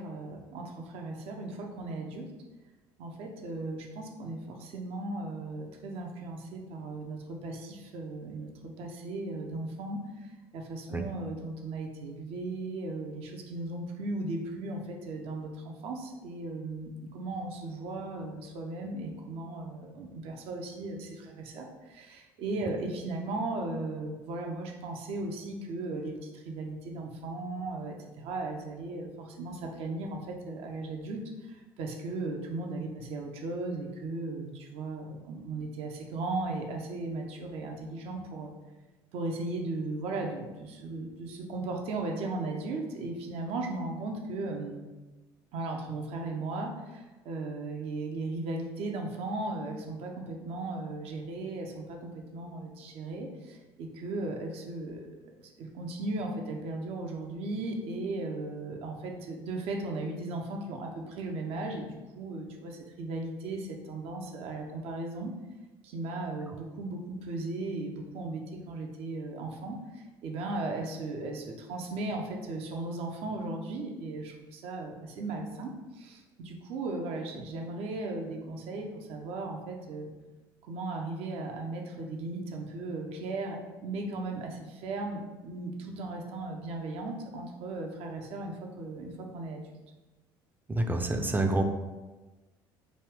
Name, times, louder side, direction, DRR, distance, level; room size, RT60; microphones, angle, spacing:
voice 1, 0.0-2.3 3.0-10.1 10.5-38.5 39.1-44.9 45.5-55.1 55.4-65.3 65.8-80.1 80.6-89.6, right 2 dB, 60° right, 2 dB, 0.8 m, -37 dB
voice 2, 90.7-91.6, right 2 dB, 15° right, 4 dB, 0.6 m, -28 dB
5.2 x 2.4 x 3.4 m, 1.2 s
hypercardioid pair, 65°, 11 cm